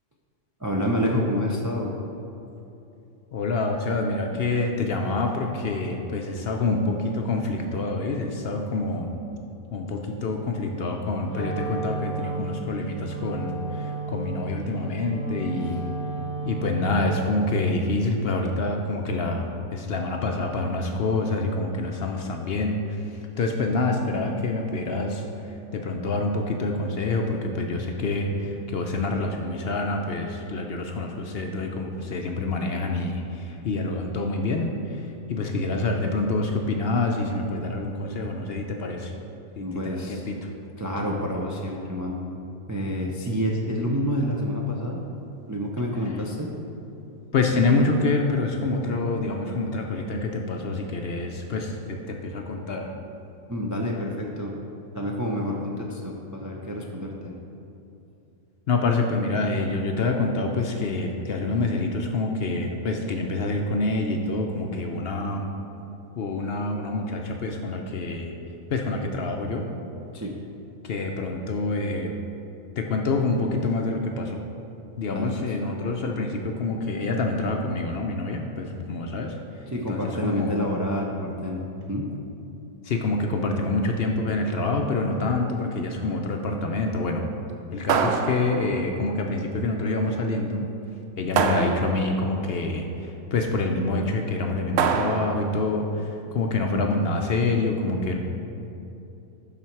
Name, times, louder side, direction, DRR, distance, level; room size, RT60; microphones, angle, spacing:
voice 1, 0.6-1.9 39.6-40.2 40.8-42.2 42.7-45.0 45.5-46.5 53.5-54.5 54.9-57.3 70.1-70.4 75.1-75.3 79.7-82.1, equal, 25° right, -1 dB, 0.3 m, -28 dB
voice 2, 3.3-9.1 9.7-15.8 16.4-39.1 39.6-40.5 47.3-52.9 58.7-65.5 66.2-68.3 68.7-69.7 70.8-72.1 72.7-74.4 75.0-79.4 79.9-80.7 82.8-87.2 87.7-90.6 91.2-98.2, left 2 dB, 60° left, 3 dB, 0.7 m, -27 dB
Wind instrument woodwind instrument, 11.2-17.3, right 4 dB, 10° left, 0.8 m, -33 dB
sound 1, 87.9-89.0 91.3-92.3 94.8-95.6, right 5 dB, 65° right, 0.7 m, -25 dB
11.5 x 4.1 x 4.5 m, 2.8 s
omnidirectional pair, 1.4 m